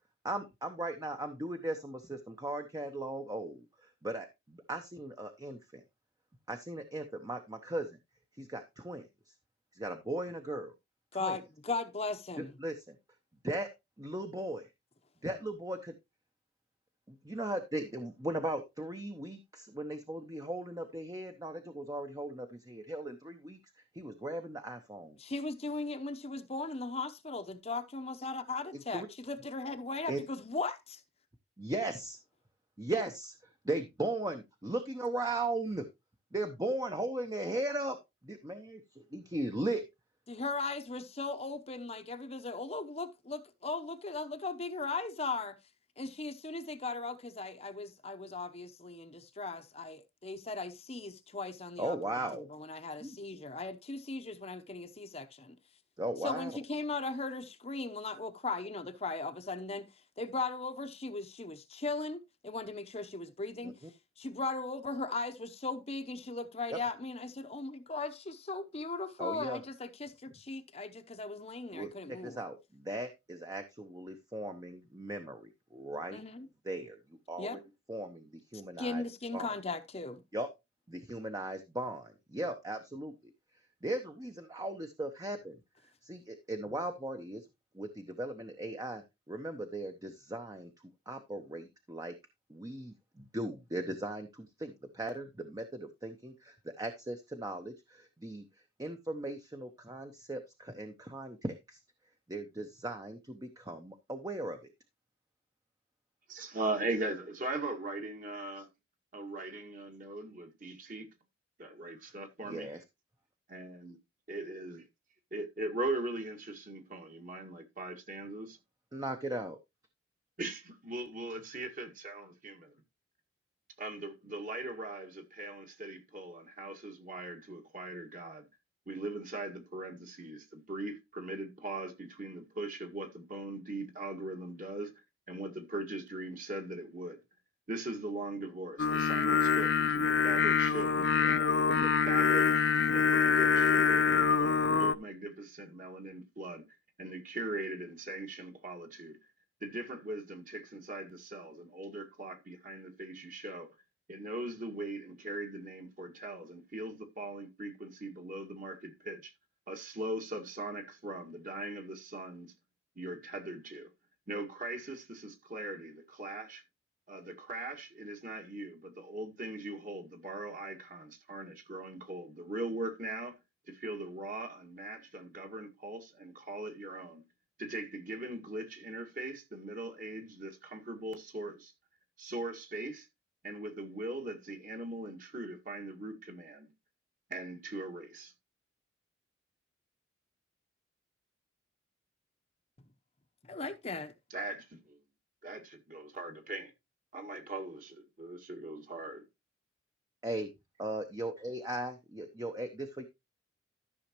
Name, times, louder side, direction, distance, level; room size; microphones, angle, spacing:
voice 1, 0.2-3.6 4.0-5.8 6.5-8.0 8.4-9.1 9.7-10.7 11.2-11.4 12.4-13.0 13.4-13.7 14.0-14.7 15.2-15.9 17.1-23.6 23.9-25.2 28.9-29.1 30.1-30.2 31.6-32.2 32.8-33.4 33.6-35.9 36.3-38.0 38.2-39.8 51.8-52.5 53.0-53.1 56.0-56.5 63.6-63.9 66.7-66.8 69.2-69.6 71.7-76.2 76.6-77.0 77.3-77.6 77.9-79.0 79.3-79.5 80.3-80.5 80.9-83.1 83.8-85.6 86.0-87.4 87.7-90.7 91.1-92.1 92.5-98.4 98.8-101.8 102.3-104.6 112.4-112.8 118.9-119.6 200.2-200.5 200.8-203.0, right 1 dB, 20° right, 0.8 m, -38 dB
voice 2, 11.1-12.5 25.2-31.0 40.3-45.6 46.0-55.6 56.2-59.9 60.2-63.7 64.2-72.4 76.1-76.5 77.4-77.6 78.8-80.2 193.5-194.1, left 3 dB, 35° left, 0.8 m, -38 dB
voice 3, 106.3-108.7 109.1-111.1 111.6-112.8 113.5-114.0 114.3-114.8 115.3-118.6 120.4-122.7 123.8-128.5 128.9-134.9 135.3-137.2 137.7-141.5 141.8-142.5 142.9-146.6 147.0-149.2 149.6-153.7 154.1-159.3 159.7-162.5 163.0-163.9 164.3-166.6 167.1-173.4 173.7-177.2 177.6-181.7 182.2-183.1 183.4-186.7 187.3-188.3 194.3-195.0 195.4-196.7 197.1-199.2, right 2 dB, 45° right, 1.9 m, -40 dB
Singing, 138.8-144.9, left 6 dB, 65° left, 0.5 m, -26 dB
13.5 x 6.3 x 3.0 m
head